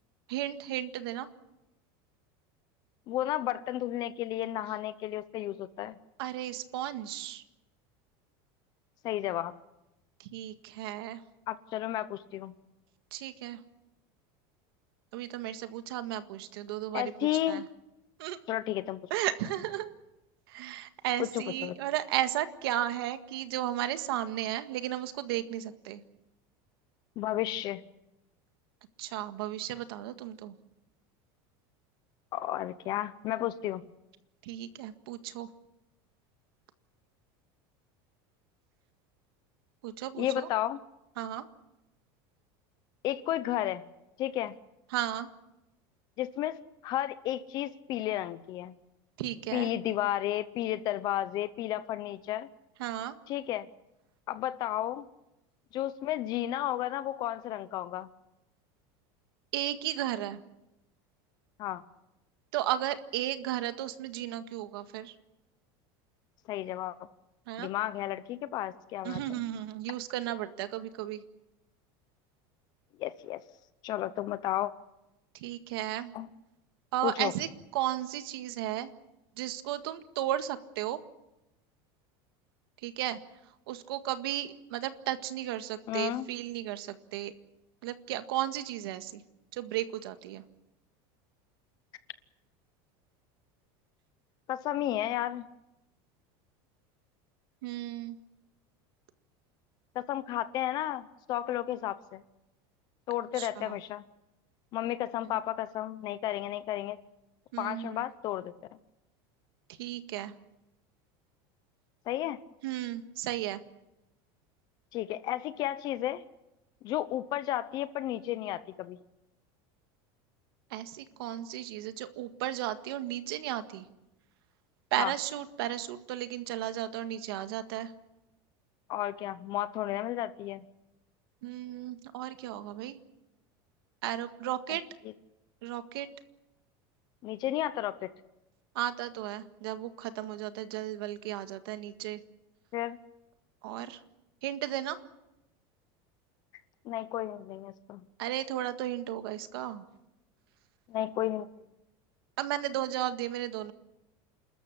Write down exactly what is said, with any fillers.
Hint hint देना। वो ना बर्तन धुलने के लिए, नहाने के लिए उसका यूज होता है। अरे स्पॉन्ज। सही जवाब। ठीक है। अब चलो मैं पूछती हूँ। ठीक है, अभी तो मेरे से पूछा, अब मैं पूछती हूँ, दो दो बारी ऐसी पूछना है। चलो ठीक है, तुम पूछो। ऐसी पूछो पूछो पूछो। मतलब ऐसा क्या है कि जो हमारे सामने है लेकिन हम उसको देख नहीं सकते? भविष्य। अच्छा, भविष्य बता दो तुम तो। और क्या, मैं पूछती हूँ। ठीक है, पूछो पूछो ये पूछो। बताओ, हाँ एक कोई घर है, ठीक है, हाँ। जिसमें हर एक चीज पीले रंग की है। ठीक है। पीली दीवारें, पीले दरवाजे, पीला फर्नीचर। हाँ। ठीक है, अब बताओ, जो उसमें जीना होगा ना, वो कौन से रंग का होगा? एक ही घर है? हाँ। तो अगर एक घर है तो उसमें जीना क्यों होगा फिर? सही जवाब। है ना। दिमाग है लड़की के पास, क्या बात है। यूज करना पड़ता है कभी कभी। Yes yes. चलो तुम बताओ। ठीक है। और पूछो। ऐसी कौन सी चीज है जिसको तुम तोड़ सकते हो, ठीक है, उसको कभी मतलब टच नहीं कर सकते, हम्म फील नहीं कर सकते, मतलब क्या, कौन सी चीज है ऐसी जो ब्रेक हो जाती है? कसम ही है यार। हम्म। कसम खाते हैं ना, सौ किलो के हिसाब से तोड़ते रहते अच्छा। हैं हमेशा। मम्मी कसम, पापा कसम, नहीं करेंगे नहीं करेंगे, हम्म पांच मिनट हम्म, बाद तोड़ देते हैं। ठीक है। सही है। हम्म, सही है। ठीक है, ऐसी क्या चीज है जो ऊपर जाती है पर नीचे नहीं आती कभी? ऐसी कौन सी चीज है जो ऊपर जाती है और नीचे नहीं आती? हाँ। पैराशूट। पैराशूट तो लेकिन चला जाता है और नीचे आ जाता है। और क्या, मौत थोड़ी ना मिल जाती है। हम्म, और क्या होगा भाई? Arrow, rocket. ऐसी रॉकेट। नीचे नहीं आता रॉकेट। आता तो है, जब वो खत्म हो जाता है जल वल के आ जाता है नीचे। फिर? और हिंट देना। नहीं, कोई हिंट नहीं है इसका। अरे थोड़ा तो हिंट होगा इसका। नहीं, कोई हिंट। अब मैंने दो जवाब दिए, मेरे दोनों।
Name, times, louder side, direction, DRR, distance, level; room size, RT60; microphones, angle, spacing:
voice 1, 0.3-1.3 6.2-7.4 10.2-11.2 13.1-13.6 15.1-17.1 17.5-17.6 18.2-18.5 19.1-19.9 20.5-26.0 29.0-30.5 34.4-35.5 39.8-40.5 41.2-41.5 44.9-45.3 49.2-49.7 52.8-53.2 59.5-60.4 62.5-65.1 67.5-67.7 69.0-71.2 75.3-76.1 76.9-78.9 79.4-81.0 82.8-83.2 83.7-87.3 87.8-89.2 89.5-90.4 97.6-98.2 103.3-103.8 107.5-108.0 109.8-110.3 112.6-113.6 120.7-123.9 124.9-127.9 131.4-133.0 134.0-134.8 135.6-136.1 138.8-142.2 143.6-144.0 144.4-145.0 148.2-149.8 152.4-153.7, right 13 dB, 80° right, 9 dB, 1.8 m, -34 dB
voice 2, 3.1-6.0 9.0-9.5 11.5-12.5 16.9-17.6 18.5-19.0 21.2-21.8 27.2-27.8 32.3-33.8 40.2-40.8 43.0-43.8 44.2-44.5 46.2-46.6 46.8-48.7 49.5-52.5 53.3-53.7 54.3-55.0 55.7-58.1 61.6-61.8 66.5-67.1 67.6-69.4 73.0-73.4 73.8-74.7 76.1-76.3 77.0-77.3 85.9-86.3 94.5-95.5 99.9-102.2 103.1-104.0 104.7-107.0 107.6-108.5 112.1-112.4 114.9-116.2 116.8-119.0 125.0-125.1 128.9-130.6 137.2-138.1 142.7-143.0 146.8-148.0 150.9-151.5, left 13 dB, 35° left, 14 dB, 0.7 m, -32 dB
28.5 x 13.5 x 9.8 m, 0.93 s
cardioid pair, 180°, 12 cm